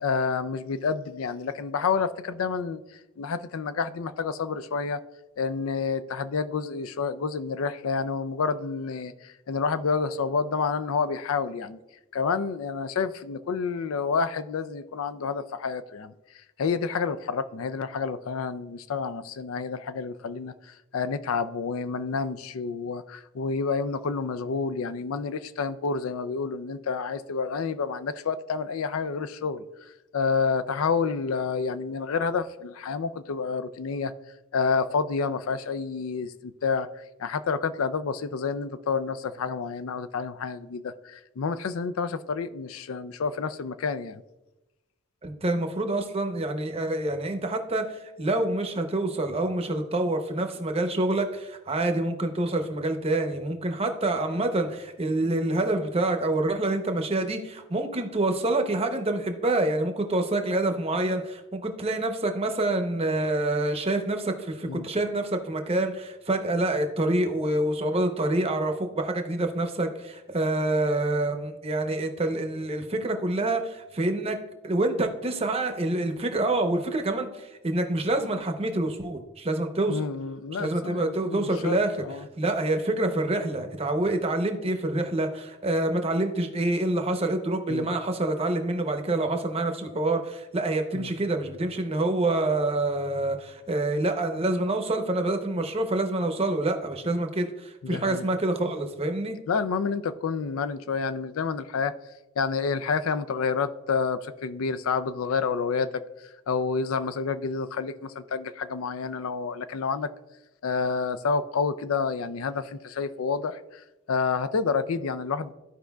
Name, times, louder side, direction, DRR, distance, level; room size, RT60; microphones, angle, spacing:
voice 1, 0.0-2.8 3.2-5.0 5.4-11.8 12.1-16.1 16.6-29.6 30.1-34.1 34.5-44.2 64.7-64.9 79.9-82.2 87.7-87.9 90.9-91.1 97.8-98.3 99.5-101.9 102.4-105.9 106.2-110.1 110.6-113.8 114.1-115.5, left 5 dB, 80° left, 13 dB, 0.4 m, -29 dB
voice 2, 45.2-74.4 74.6-80.0 80.6-81.9 82.4-99.4, right 2 dB, 30° right, 6 dB, 0.7 m, -27 dB
14.0 x 4.9 x 2.3 m, 1.0 s
head